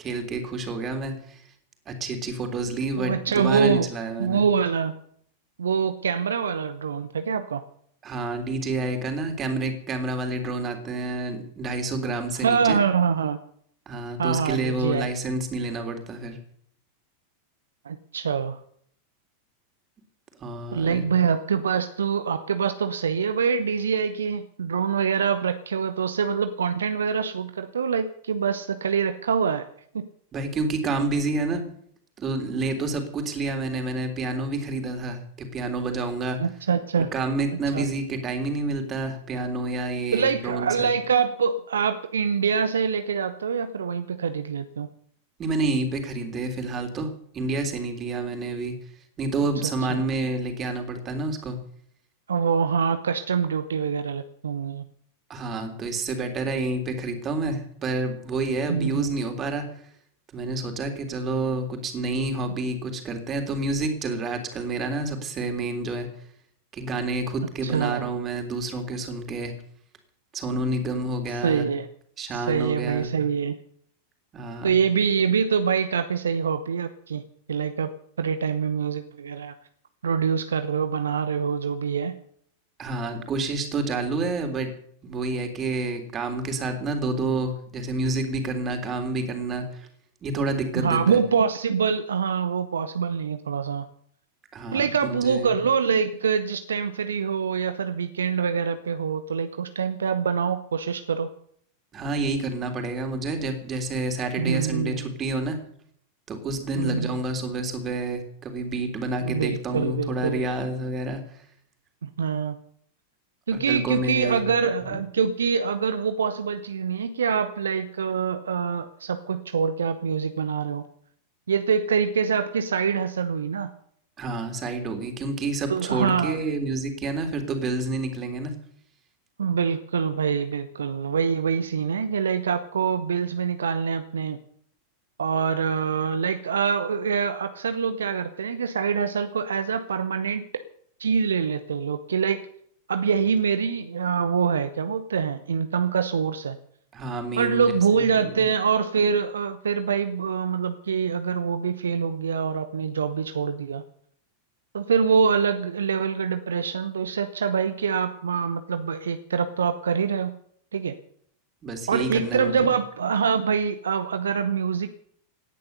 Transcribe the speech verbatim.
खेल के खुश हो गया मैं। अच्छी अच्छी फोटोज ली बट अच्छा, वो दोबारा नहीं चलाया मैंने। वो वाला, वो कैमरा वाला ड्रोन था क्या आपका? हाँ, डी जे आई का ना, कैमरे कैमरा वाले ड्रोन आते हैं ढाई सौ ग्राम से हाँ नीचे। हाँ हाँ हाँ। हाँ, तो हाँ उसके हाँ, लिए वो डी जे आई। लाइसेंस नहीं लेना पड़ता फिर। अच्छा। और लाइक भाई आपके पास तो आपके पास तो सही है भाई, डी जे आई की ड्रोन वगैरह आप रखे हुए तो उससे मतलब कंटेंट वगैरह शूट करते हो लाइक कि बस खाली रखा हुआ है? भाई क्योंकि काम बिजी है ना, तो ले तो सब कुछ लिया मैंने मैंने पियानो भी खरीदा था कि पियानो बजाऊंगा। अच्छा अच्छा। पर काम में इतना अच्छा, बिजी कि टाइम ही नहीं मिलता पियानो या तो ये लाइक ड्रोन सब। लाइक आप आप इंडिया से लेके जाते हो या फिर वहीं पे खरीद लेते हो? नहीं, मैंने यहीं पे खरीदे फिलहाल तो। इंडिया से नहीं लिया मैंने अभी, नहीं तो अब अच्छा सामान अच्छा। में लेके आना पड़ता है ना उसको। वो हाँ, कस्टम ड्यूटी वगैरह लगती होंगी। हाँ, तो इससे बेटर है यहीं पे खरीदता हूँ मैं। पर वही है, अब यूज़ हम्म। नहीं हो पा रहा। तो मैंने सोचा कि चलो कुछ नई हॉबी कुछ करते हैं। तो म्यूज़िक चल रहा है आजकल मेरा ना, सबसे मेन जो है कि गाने खुद के अच्छा, बना रहा हूँ मैं दूसरों के सुन के। सोनू निगम हो गया, सही है। शान सही हो है गया। भाई, सही है। तो ये हाँ। भी ये भी तो भाई काफी सही हॉबी है आपकी कि लाइक आप फ्री टाइम में म्यूजिक वगैरह प्रोड्यूस कर रहे हो, बना रहे हो, जो भी है। हाँ, कोशिश तो चालू है बट वही है कि काम के साथ ना दो दो, जैसे म्यूज़िक भी करना काम भी करना, ये थोड़ा दिक्कत हाँ देता वो है। पॉसिबल हाँ वो पॉसिबल नहीं है थोड़ा सा। हाँ, लाइक तो आप मुझे वो कर लो, लाइक जिस टाइम फ्री हो या फिर वीकेंड वगैरह पे हो तो लाइक उस टाइम पे आप बनाओ, कोशिश करो। हाँ, यही करना पड़ेगा मुझे। जब जैसे सैटरडे या संडे हम्म। छुट्टी हो ना, तो उस दिन लग हम्म, जाऊंगा सुबह सुबह। कभी बीट बना के देखता बिल्कुल हूँ, थोड़ा बिल्कुल। रियाज वगैरह। हाँ, और कल क्योंकि को क्योंकि मेरे अगर क्योंकि अगर वो पॉसिबल चीज नहीं है कि आप लाइक सब कुछ छोड़ के आप म्यूजिक बना रहे हो, ये तो एक तरीके से आपकी साइड हसल हुई ना। हाँ, साइड होगी क्योंकि सब तो छोड़ के हाँ, म्यूज़िक किया ना, फिर तो बिल्स नहीं निकलेंगे ना। बिल्कुल भाई बिल्कुल, वही वही सीन है कि लाइक आपको बिल्स भी निकालने हैं अपने। और लाइक अक्सर लोग क्या करते हैं कि साइड हसल को एज अ परमानेंट चीज ले लेते हैं लोग कि लाइक अब यही मेरी अ, वो है, क्या बोलते हैं, इनकम का सोर्स है। हाँ, पर मेन लोग जैसे। भूल जाते हैं और फिर अ, फिर भाई अ, मतलब कि अगर वो भी फेल हो गया और आपने जॉब भी छोड़ दिया तो फिर वो अलग लेवल का डिप्रेशन। तो इससे अच्छा भाई कि आप अ, मतलब एक तरफ तो आप कर ही रहे हो, ठीक है, बस और यही एक करना है तरफ जब मुझे। आप, हाँ भाई, अब अगर आप म्यूजिक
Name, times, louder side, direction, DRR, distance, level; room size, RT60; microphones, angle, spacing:
voice 1, 0.0-1.4 1.9-4.4 8.0-12.8 13.9-16.4 20.4-21.0 30.3-31.6 32.2-36.4 37.0-40.9 45.4-48.8 49.2-51.6 55.3-59.6 60.3-66.1 66.7-69.5 70.3-71.7 72.2-73.1 74.3-74.7 82.8-84.7 85.0-89.9 90.2-91.2 94.5-95.5 101.9-105.6 106.3-111.2 113.5-114.5 114.9-115.0 124.2-128.5 146.9-147.7 148.2-148.4 161.6-162.7, right 2 dB, 25° right, 5 dB, 3.6 m, -29 dB
voice 2, 3.0-3.9 4.2-4.9 5.6-7.6 12.4-13.4 14.2-15.1 17.8-18.6 20.7-29.7 29.9-30.1 36.4-37.1 37.7-37.8 40.1-44.9 49.6-50.0 52.3-54.9 58.7-59.2 62.5-62.6 67.6-68.1 71.3-71.9 72.3-73.6 74.6-77.2 77.5-77.9 78.2-79.5 80.0-82.1 90.7-93.9 94.7-101.3 104.4-105.1 106.8-107.2 109.2-110.5 112.0-112.6 113.5-120.8 121.5-123.7 125.7-126.4 129.4-134.4 135.2-140.5 141.0-142.5 142.9-146.6 147.4-153.8 154.7-160.3 160.7-161.0 161.9-164.9, right 6 dB, 70° right, 11 dB, 0.8 m, -25 dB
18.0 x 10.5 x 6.8 m, 0.65 s
figure-of-eight pair, 90°, 0 cm